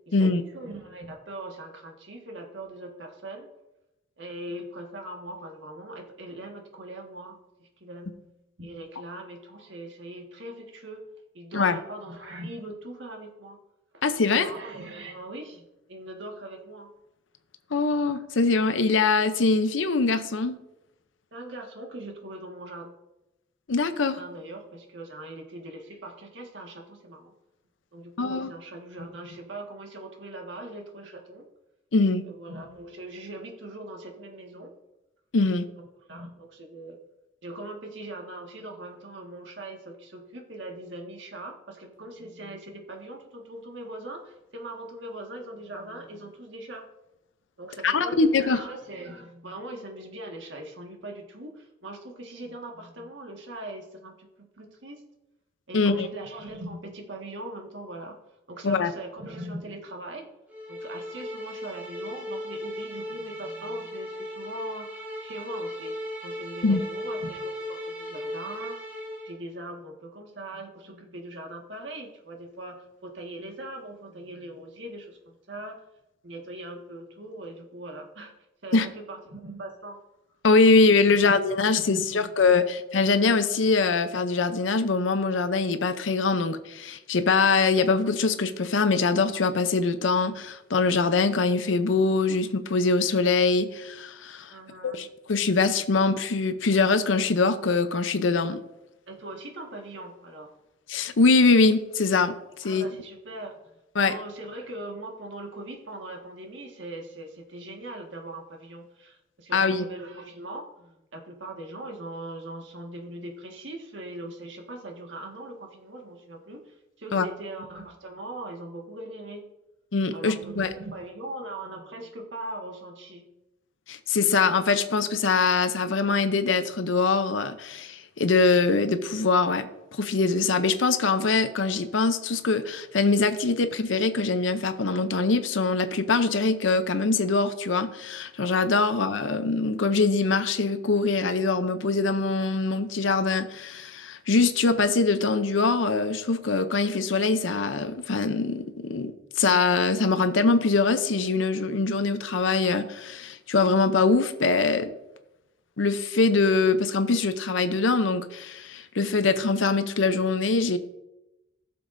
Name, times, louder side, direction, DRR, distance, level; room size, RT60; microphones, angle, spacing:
voice 1, 0.1-3.5 4.2-8.3 8.6-11.0 11.3-13.6 14.3-16.9 21.3-22.9 24.2-27.3 27.9-31.5 32.2-34.7 35.8-37.0 37.4-46.9 47.6-55.0 55.7-58.2 58.5-60.3 60.7-65.9 66.2-68.8 69.3-75.8 76.2-78.3 78.6-80.0 81.1-81.2 81.6-82.5 94.5-95.1 99.1-100.6 102.6-119.5 120.1-123.2, right 1 dB, 75° right, 2 dB, 1.7 m, -40 dB
voice 2, 14.0-14.5 17.7-20.6 23.7-24.2 28.2-28.5 31.9-32.2 35.3-35.7 47.8-48.6 55.7-56.1 58.6-58.9 66.6-66.8 78.7-78.9 80.4-94.5 94.8-98.6 100.9-102.9 104.0-104.1 109.5-109.8 117.1-117.3 119.9-120.7 123.9-129.7 130.0-154.9 155.8-160.8, left 4 dB, 90° left, 10 dB, 0.6 m, -23 dB
sound 1, 60.5-69.3, left 1 dB, 10° right, 1.9 m, -36 dB
15.5 x 6.9 x 2.6 m, 0.92 s
head